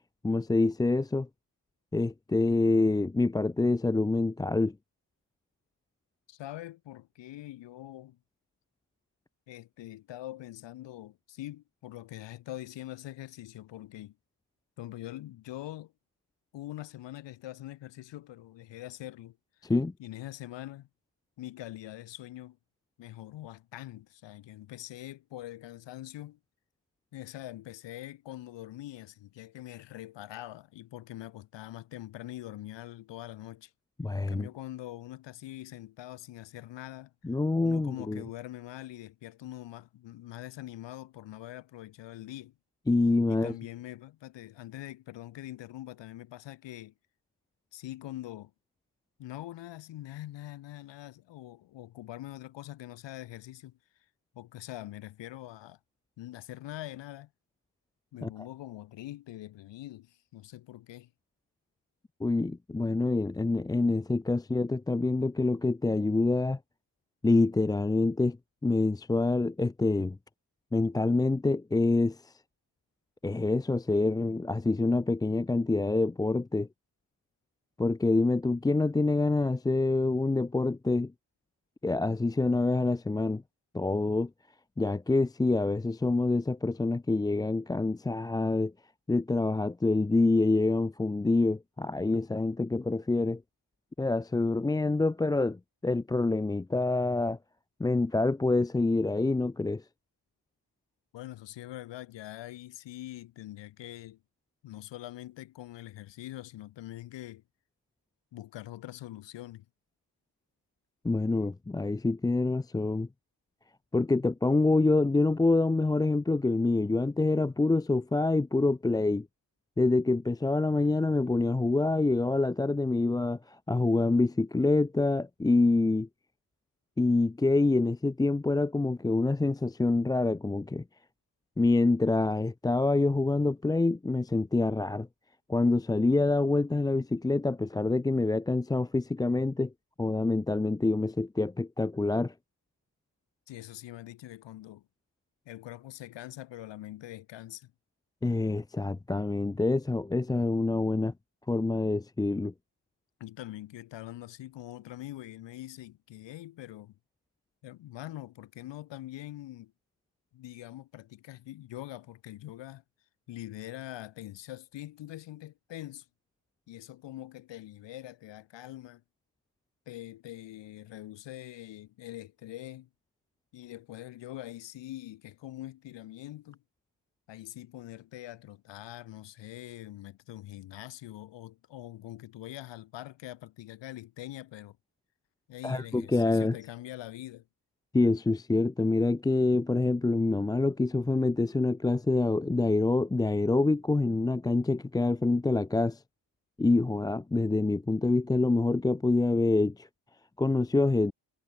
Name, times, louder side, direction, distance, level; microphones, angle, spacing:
voice 1, 0.2-1.3 1.9-4.7 19.6-19.9 34.0-34.5 37.2-38.2 42.9-43.5 58.2-58.3 62.2-66.6 67.2-68.4 68.6-70.2 70.7-72.3 73.2-76.7 77.8-81.1 81.8-83.4 83.7-84.3 84.8-88.7 89.1-93.4 94.0-97.4 97.8-99.8 111.0-113.1 113.9-119.3 119.8-126.1 127.0-130.8 131.6-135.1 135.5-139.7 140.0-142.3 148.2-151.1 151.5-152.5 185.6-186.6 187.9-196.0 196.6-199.9 200.4-201.1, left 3 dB, 10° left, 0.5 m, -26 dB
voice 2, 6.3-8.2 9.5-14.1 14.8-15.9 16.5-19.7 20.0-20.9 21.4-22.6 23.0-26.4 27.1-33.7 34.3-37.1 37.6-42.5 43.3-46.9 47.7-48.5 49.2-53.8 54.3-55.8 56.2-57.3 58.1-61.1 101.1-104.2 104.6-107.4 108.3-109.7 143.5-144.9 145.5-147.7 153.2-157.0 157.6-159.7 160.3-162.8 163.3-166.1 166.7-169.0 169.9-172.9 173.5-176.6 177.3-184.8 185.5-187.5, left 14 dB, 90° left, 7.7 m, -43 dB
cardioid pair, 145°, 42 cm